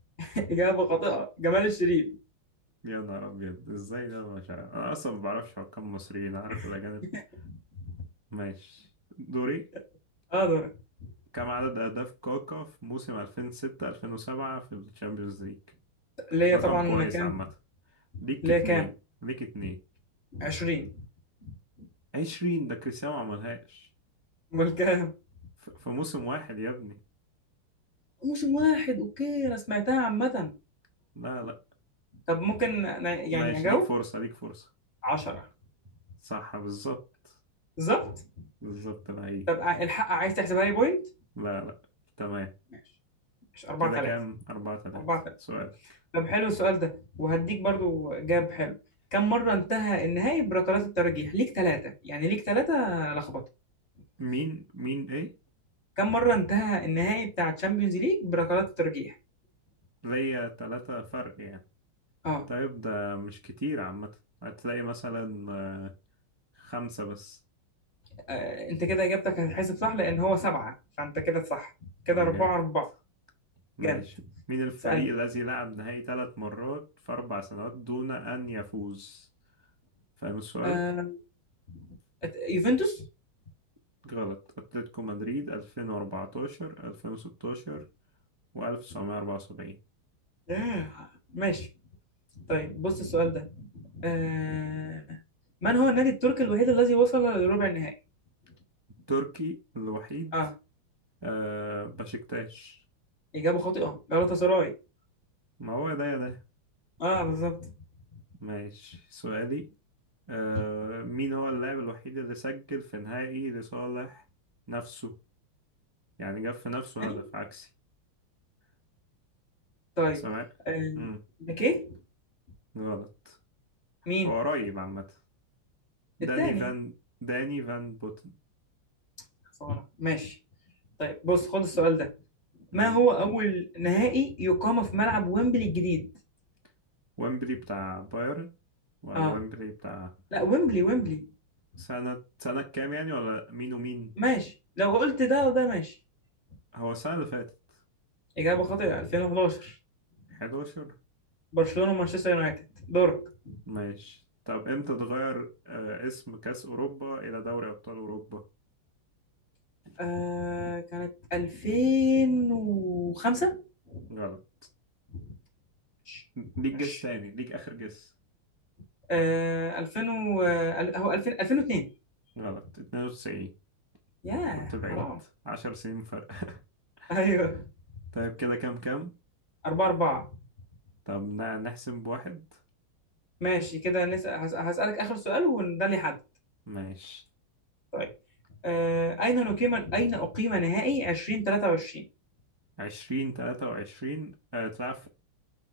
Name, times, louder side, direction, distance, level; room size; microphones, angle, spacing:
voice 1, 0.2-2.2 6.5-6.6 7.0-7.5 10.3-10.7 16.2-17.3 18.4-18.9 20.3-20.9 21.4-21.5 24.5-25.1 28.2-30.5 32.3-33.8 35.0-35.5 37.8-38.2 39.5-41.1 43.6-44.1 44.9-45.3 46.1-48.8 49.1-53.4 56.0-59.1 62.2-62.5 68.3-71.7 72.1-72.9 73.8-74.0 74.8-75.1 80.6-81.2 82.2-83.0 90.5-91.1 91.3-91.7 92.5-95.2 95.6-97.9 100.3-100.5 103.3-104.8 107.0-107.7 117.0-117.2 120.0-120.2 120.7-121.1 121.4-122.0 124.1-124.3 126.2-126.7 129.6-130.3 131.0-132.1 132.7-136.1 139.1-139.4 140.3-141.3 144.2-145.9 148.4-149.7 151.5-153.6 160.0-163.6 163.9-164.1 165.1-165.2 166.1-166.2 166.8-167.0 169.1-171.9 174.2-175.2 177.1-177.7 179.6-180.3 183.4-186.2 187.9-188.1 188.6-192.1, right 1 dB, 30° left, 2.4 m, -27 dB
voice 2, 2.8-7.0 8.3-8.9 9.2-9.7 11.3-15.6 16.5-17.5 18.2-18.9 19.2-19.8 22.1-23.9 25.6-27.0 31.2-31.6 33.3-34.7 36.2-37.3 38.6-39.5 41.4-41.7 42.2-42.5 43.8-45.0 45.5-45.7 54.2-55.3 60.0-61.6 62.5-64.1 64.4-65.9 66.6-67.4 72.1-72.5 73.8-74.1 74.5-79.3 80.2-80.8 84.0-87.9 88.5-89.8 99.1-100.4 101.2-102.8 105.6-106.4 108.4-109.7 110.3-114.2 114.7-115.2 116.2-117.7 120.2-120.4 120.9-121.2 122.7-123.4 124.2-125.1 126.2-126.9 127.2-128.3 132.7-133.0 137.2-138.5 139.0-140.1 141.8-144.1 146.7-147.5 150.3-150.9 153.7-154.2 154.5-158.4 164.1-164.4 166.4-168.1 172.4-173.5 174.7-176.6 177.0-177.2 178.1-179.1 181.1-182.4 186.7-187.2 192.8-195.1, right 1 dB, 35° right, 0.4 m, -34 dB
6.0 x 3.8 x 5.3 m
omnidirectional pair, 2.4 m